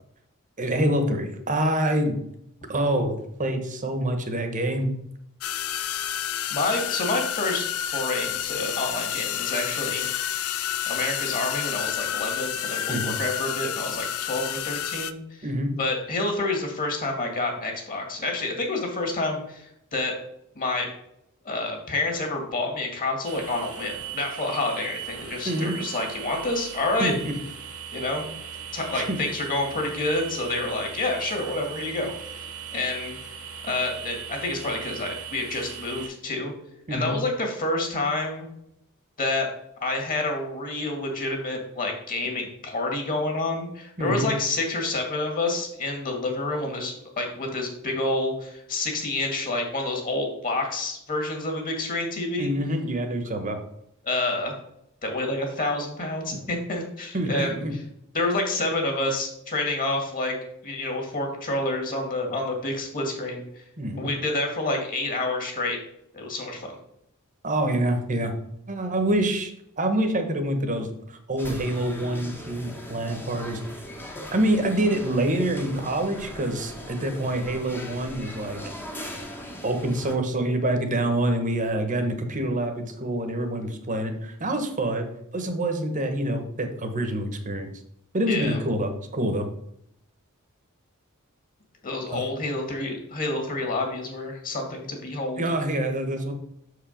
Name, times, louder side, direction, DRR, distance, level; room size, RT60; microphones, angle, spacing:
voice 1, 0.6-2.2 2.7-4.9 12.9-13.1 15.4-15.7 25.4-25.8 27.0-27.3 28.9-29.2 36.9-37.2 44.0-44.3 52.4-53.6 57.1-57.7 63.8-64.1 67.4-68.3 68.7-69.5 69.8-73.6 74.3-78.7 79.6-85.0 85.3-87.7 88.1-89.5 92.1-92.2 95.4-96.3, right 1 dB, 35° right, 6 dB, 1.1 m, -26 dB
sound 1, 5.4-15.1, left 11 dB, 85° left, 0.5 m, -30 dB
voice 2, 6.5-10.1 10.9-15.5 15.8-20.1 20.6-20.9 21.5-27.1 27.9-28.3 28.7-32.1 32.7-33.2 33.6-36.5 36.9-38.5 39.2-39.5 39.8-52.5 54.0-54.5 55.0-57.8 58.1-60.3 60.6-63.6 64.0-65.8 66.1-66.7 88.3-88.6 91.8-95.4, left 2 dB, 40° left, 2 dB, 1.9 m, -28 dB
sound 2, 23.2-36.1, right 8 dB, 90° right, 2.1 m, -38 dB
Fastfood Restaurant in Vienna Austria, 71.4-80.1, equal, 10° left, 0.9 m, -39 dB
6.6 x 4.9 x 5.1 m, 0.76 s
head